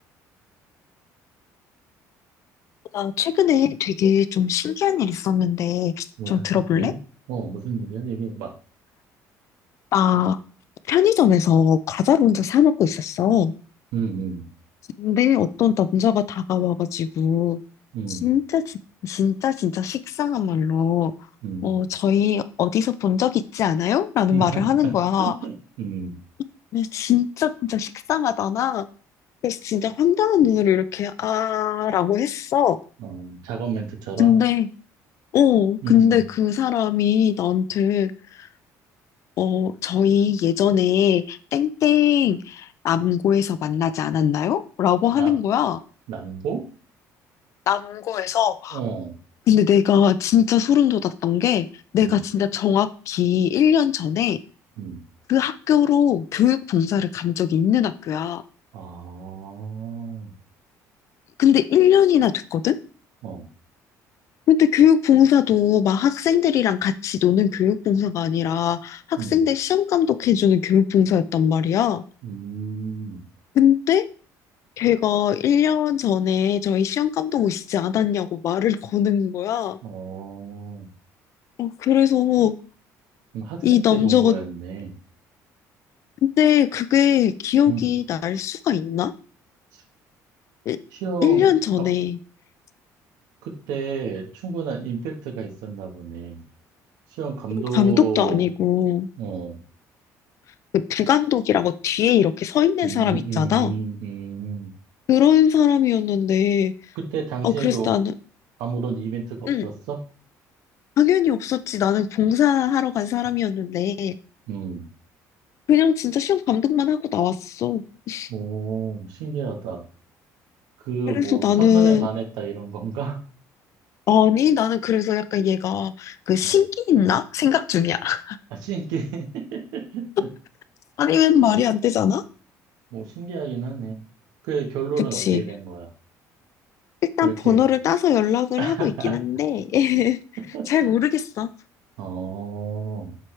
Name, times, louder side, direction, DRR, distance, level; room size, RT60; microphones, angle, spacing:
voice 1, 2.9-6.9 9.9-10.4 10.9-13.5 15.0-17.6 18.1-18.7 19.0-21.1 21.6-25.3 26.7-28.9 29.4-32.8 34.2-34.7 35.3-38.1 38.4-38.5 39.4-45.8 47.7-48.8 49.5-51.7 51.9-54.4 55.3-58.4 61.4-62.8 64.5-72.0 73.6-74.1 74.8-79.8 81.6-82.5 83.6-84.4 86.4-89.1 90.7-90.8 91.2-92.2 97.7-99.1 100.9-103.7 105.1-106.7 107.4-108.1 109.5-109.7 111.0-114.2 115.7-118.3 121.2-122.1 124.1-128.4 131.0-132.2 135.1-135.4 137.0-140.2 140.7-141.5, left 9 dB, 50° left, 15 dB, 0.4 m, -20 dB
voice 2, 7.3-8.5 13.9-14.5 17.9-18.3 21.4-21.7 24.3-24.9 25.2-26.1 33.0-34.3 35.8-36.2 45.1-45.3 46.1-46.7 48.7-49.2 52.0-52.2 54.8-55.0 58.7-60.3 63.2-63.5 69.2-69.5 72.2-73.2 79.8-80.9 83.3-84.9 87.7-87.9 89.7-89.8 90.9-91.5 91.8-91.9 93.4-96.4 97.1-98.4 99.2-99.6 102.8-104.7 106.9-107.9 108.6-110.0 114.5-114.9 118.3-119.8 120.8-123.2 126.4-126.5 128.5-130.3 132.9-134.0 134.4-135.9 137.2-137.6 138.6-139.2 140.5-140.9 142.0-143.2, right 6 dB, 85° right, 5 dB, 1.2 m, -30 dB
7.5 x 4.7 x 3.2 m, 0.39 s
cardioid pair, 150°, 7 cm